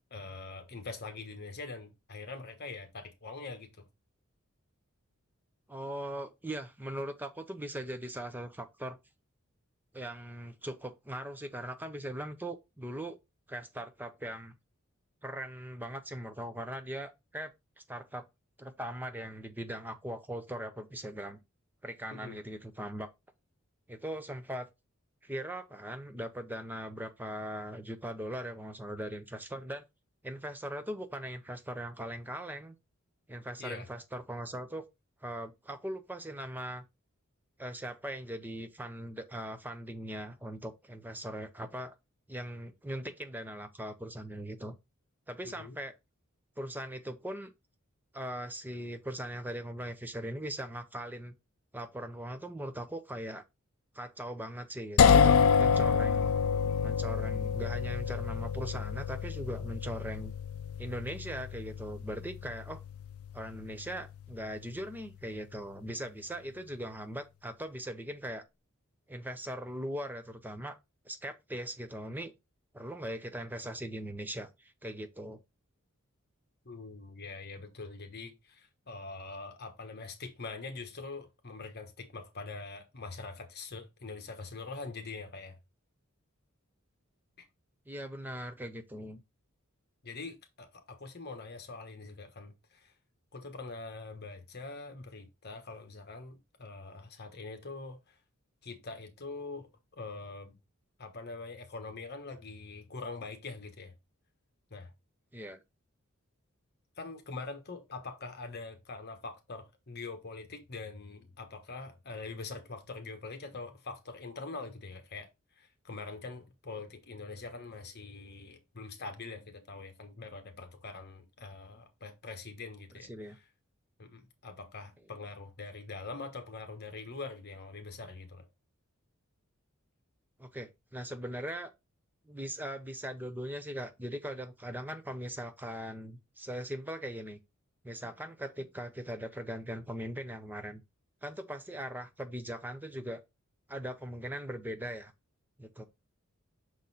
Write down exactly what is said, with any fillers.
eh, invest lagi di Indonesia dan akhirnya mereka ya tarik uangnya gitu. Oh, iya, menurut aku tuh bisa jadi salah satu faktor yang cukup ngaruh sih karena kan bisa bilang tuh dulu kayak startup yang keren banget sih menurut aku karena dia kayak startup pertama deh yang di bidang aquaculture ya apa bisa bilang perikanan Mhm. gitu-gitu tambak itu sempat viral kan dapat dana berapa juta dolar ya kalau nggak salah dari investor dan investornya tuh bukan yang investor yang kaleng-kaleng Iya, investor-investor kalau nggak salah tuh eh, aku lupa sih nama eh, siapa yang jadi fund eh, fundingnya untuk investor apa yang nyuntikin dana lah ke perusahaan gitu. Tapi Mhm. sampai perusahaan itu pun eh, si perusahaan yang tadi aku bilang Fisher ini bisa ngakalin laporan keuangan tuh menurut aku kayak kacau banget sih gitu. Mencoreng, mencoreng gak hanya mencoreng nama perusahaannya tapi juga mencoreng Indonesia kayak gitu. Berarti kayak oh orang Indonesia nggak jujur nih kayak gitu. Bisa-bisa itu juga menghambat atau bisa bikin kayak investor luar ya terutama skeptis gitu. Ini perlu nggak ya kita investasi di Indonesia kayak gitu. Hmm, ya ya betul. Jadi eh, apa namanya stigmanya justru memberikan stigma kepada masyarakat se- Indonesia keseluruhan jadi ya kayak. Iya benar kayak gitu. Jadi a- aku sih mau nanya soal ini juga kan. Aku tuh pernah baca berita kalau misalkan eh, saat ini tuh kita itu eh, apa namanya ekonomi kan lagi kurang baik ya gitu ya. Nah, Iya. kan kemarin tuh apakah ada karena faktor geopolitik dan apakah eh, lebih besar faktor geopolitik atau faktor internal gitu ya kayak kemarin kan politik Indonesia kan masih belum stabil ya kita tahu ya kan baru ada pertukaran eh, pre- presiden gitu ya. Presiden. Mm, apakah pengaruh dari dalam atau pengaruh dari luar gitu yang lebih besar gitu kan. Oke, nah sebenarnya bisa bisa dua-duanya sih Kak. Jadi kadang-kadang kan kalau misalkan saya simpel kayak gini, misalkan ketika kita ada pergantian pemimpin yang kemarin, kan tuh pasti arah kebijakan tuh juga ada kemungkinan berbeda ya, gitu.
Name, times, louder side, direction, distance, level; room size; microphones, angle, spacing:
voice 1, 0.1-3.8 22.1-22.4 33.6-33.9 45.4-45.8 76.6-85.6 87.4-87.5 90.0-92.9 93.3-98.2 98.6-100.6 101.0-103.9 104.7-104.9 107.0-115.3 115.6-123.1 124.0-128.5, left 3 dB, 50° left, 1.2 m, -44 dB
voice 2, 5.7-9.0 9.9-13.2 13.5-14.5 15.2-17.5 17.9-18.2 18.6-21.4 21.8-23.1 23.9-24.7 25.2-29.8 30.2-32.8 33.3-34.8 35.2-36.8 37.6-42.0 42.3-44.7 45.3-45.9 46.6-47.5 48.1-51.3 51.7-53.4 53.9-56.3 56.8-60.3 60.8-62.8 63.3-68.4 69.1-70.8 71.0-72.3 72.7-75.4 87.9-89.2 105.3-105.6 123.0-123.4 130.4-131.7 132.3-137.4 137.8-140.8 141.2-143.2 143.7-145.1 145.6-145.8, right 1 dB, 10° right, 0.7 m, -40 dB
sound 1, 55.0-64.8, left 6 dB, 80° left, 0.4 m, -28 dB
6.3 x 4.1 x 4.1 m
head